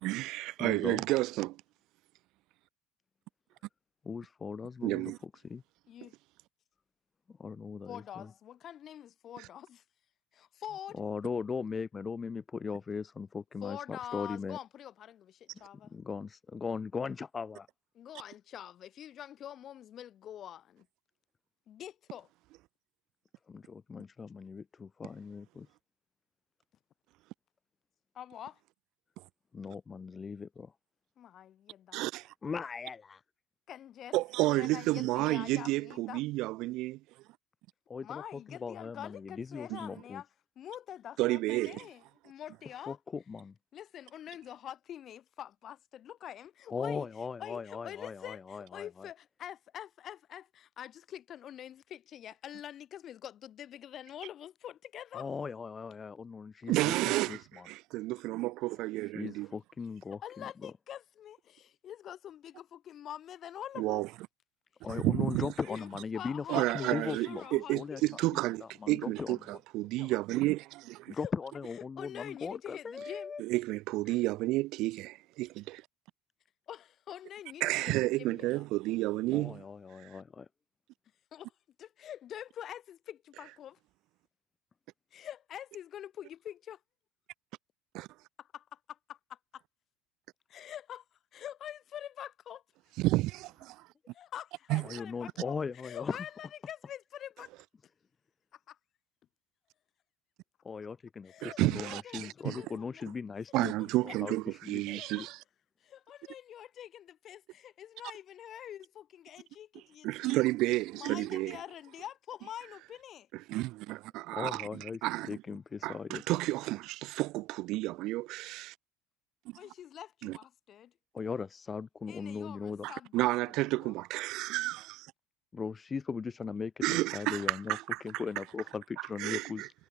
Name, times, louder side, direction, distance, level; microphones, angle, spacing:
voice 1, 0.0-1.6 4.8-5.2 31.9-32.3 34.1-37.0 39.7-39.8 41.2-41.8 56.7-59.5 63.8-64.1 64.9-65.5 66.5-71.1 73.4-75.8 77.6-79.6 80.0-80.1 87.9-88.1 93.0-93.8 94.7-95.0 101.4-102.6 103.5-105.4 110.0-111.6 113.5-115.3 115.8-118.7 120.2-120.4 122.8-125.1 126.8-128.0 129.2-129.7, right 19 dB, 60° right, 1.0 m, -31 dB
voice 2, 0.6-1.0 4.0-5.6 7.3-8.3 11.0-14.6 15.8-17.7 23.5-25.7 29.5-30.7 32.4-33.2 37.9-40.2 42.9-43.5 46.7-49.1 55.1-57.7 59.0-60.7 64.8-68.0 68.6-69.6 71.1-73.4 79.3-80.5 94.8-96.2 100.6-103.7 104.0-105.3 114.3-116.2 121.1-122.9 125.5-127.8 128.0-129.7, left 5 dB, 20° left, 1.2 m, -39 dB
voice 3, 7.8-9.8 10.3-11.0 13.6-15.9 18.0-20.9 21.7-22.3 28.1-28.6 31.2-32.0 33.7-36.2 38.0-40.3 40.6-43.0 43.7-47.1 47.4-55.3 58.6-58.7 60.1-64.1 65.7-65.9 66.1-68.3 70.0-70.4 71.1-71.3 72.0-73.3 74.1-74.4 76.7-78.7 81.3-81.5 81.8-83.8 85.1-86.8 88.5-89.6 90.5-91.0 91.3-92.6 94.2-95.5 95.8-97.5 98.5-98.8 101.2-103.0 104.1-104.2 104.9-105.3 105.8-110.4 110.9-113.3 119.6-120.9 122.1-123.3 123.6-124.0, left 10 dB, 40° left, 6.5 m, -46 dB
cardioid pair, 145°, 0 cm